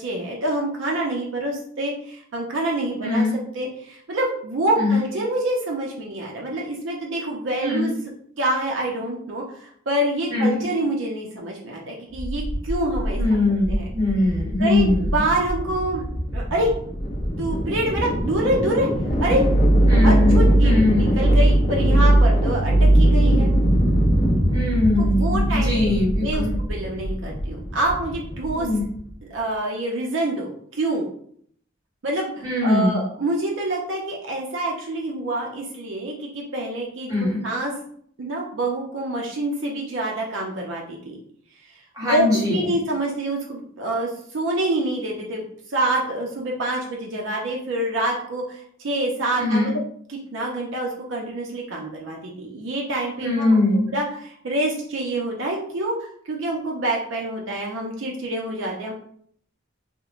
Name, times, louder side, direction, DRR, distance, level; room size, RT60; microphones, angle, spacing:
voice 1, 0.0-7.9 8.4-13.2 13.7-13.9 14.6-16.0 16.3-16.7 17.4-18.9 19.2-19.4 20.0-23.5 24.9-25.7 26.2-28.7 29.2-31.1 32.0-37.7 38.2-41.2 42.0-45.4 45.7-49.8 50.1-53.6 53.9-58.9, right 1 dB, 70° right, -1 dB, 0.5 m, -26 dB
voice 2, 3.0-3.4 4.8-5.0 7.6-7.9 10.3-10.6 13.1-13.7 13.9-15.2 19.9-21.1 24.5-26.5 28.5-28.8 32.4-33.0 37.1-37.4 41.9-42.7 49.4-49.7 53.2-53.9, left 2 dB, 20° right, -5 dB, 0.9 m, -21 dB
sound 1, 12.1-29.1, equal, 25° left, 0.5 m, -26 dB
sound 2, 19.1-26.8, right 1 dB, 80° left, 0.4 m, -19 dB
2.9 x 2.1 x 2.4 m, 0.62 s
head